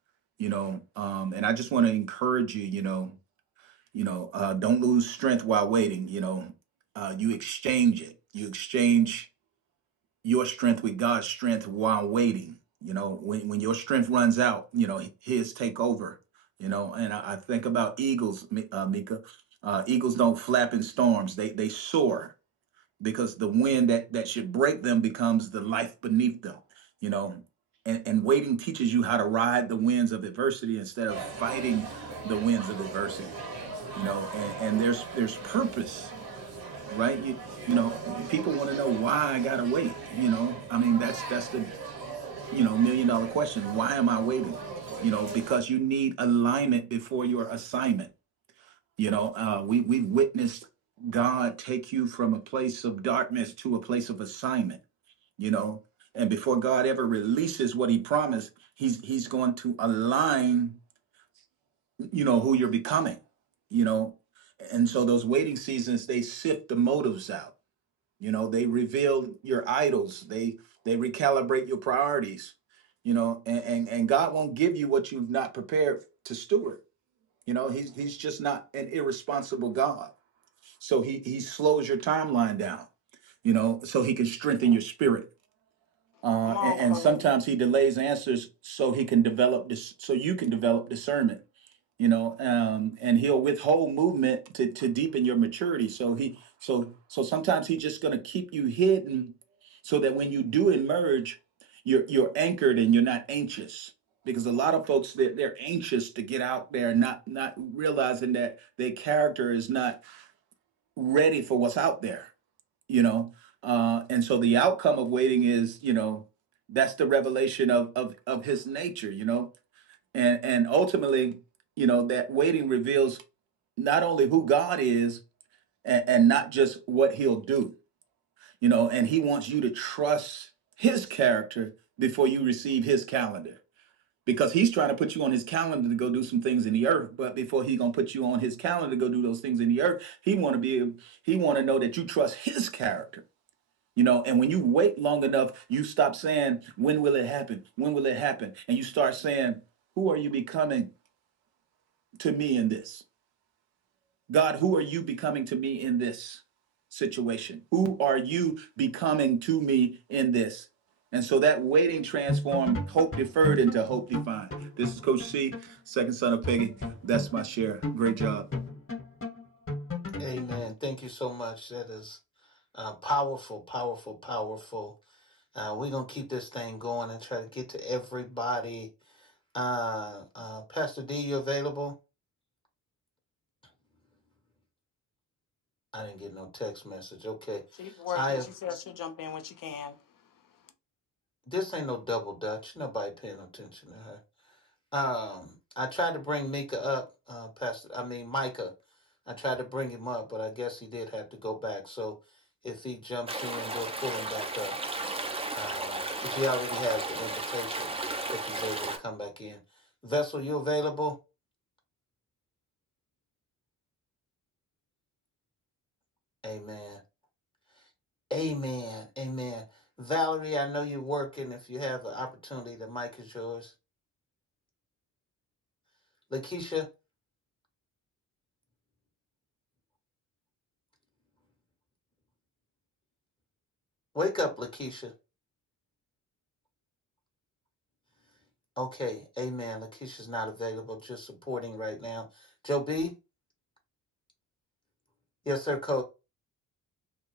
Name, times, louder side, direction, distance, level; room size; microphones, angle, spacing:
voice 1, 0.4-3.2 3.9-6.5 7.0-9.3 10.2-12.6 12.8-16.2 16.6-19.2 19.6-22.3 23.0-26.6 27.0-27.4 27.9-31.9 32.2-33.3 34.0-36.1 36.9-37.4 37.7-41.7 42.5-44.6 45.0-48.1 49.0-50.7 51.0-54.8 55.4-55.8 56.1-58.5 58.8-60.8 62.0-63.2 63.7-64.1 64.6-67.5 68.2-70.6 70.9-72.5 73.0-76.8 77.5-80.1 80.8-82.8 83.4-85.3 86.2-91.4 92.0-99.3 99.8-101.4 101.9-103.9 104.3-110.2 111.0-112.3 112.9-113.3 113.6-116.2 116.7-119.5 120.1-121.4 121.8-123.2 123.8-125.2 125.8-127.7 128.6-130.5 130.8-131.7 132.0-133.6 134.3-143.2 144.0-149.6 150.0-150.9 152.2-153.0 154.3-156.4 156.9-160.6 161.1-164.5 164.8-166.7 167.0-168.5, right 7 dB, 80° right, 0.6 m, -26 dB
sound 1, 31.1-45.6, right 4 dB, 55° right, 1.0 m, -39 dB
voice 2, 86.4-87.2 187.8-190.0, left 8 dB, 50° left, 0.6 m, -35 dB
sound 2, 161.9-162.0 162.3-165.7 166.0-166.1 166.4-170.7, left 2 dB, 30° left, 0.9 m, -34 dB
voice 3, 170.2-172.2 172.7-174.9 175.5-178.9 179.5-181.9 185.9-188.8 191.5-194.2 194.9-198.7 199.3-202.2 202.6-204.7 205.6-207.9 208.3-209.6 210.0-211.2 216.4-217.0 218.3-219.6 220.0-223.7 226.3-226.9 234.1-235.1 238.8-243.1 245.5-246.0, left 1 dB, 10° left, 0.8 m, -33 dB
Stream, 203.3-209.0, right 2 dB, 15° right, 0.5 m, -34 dB
2.2 x 2.1 x 3.0 m
hypercardioid pair, 45°, 44 cm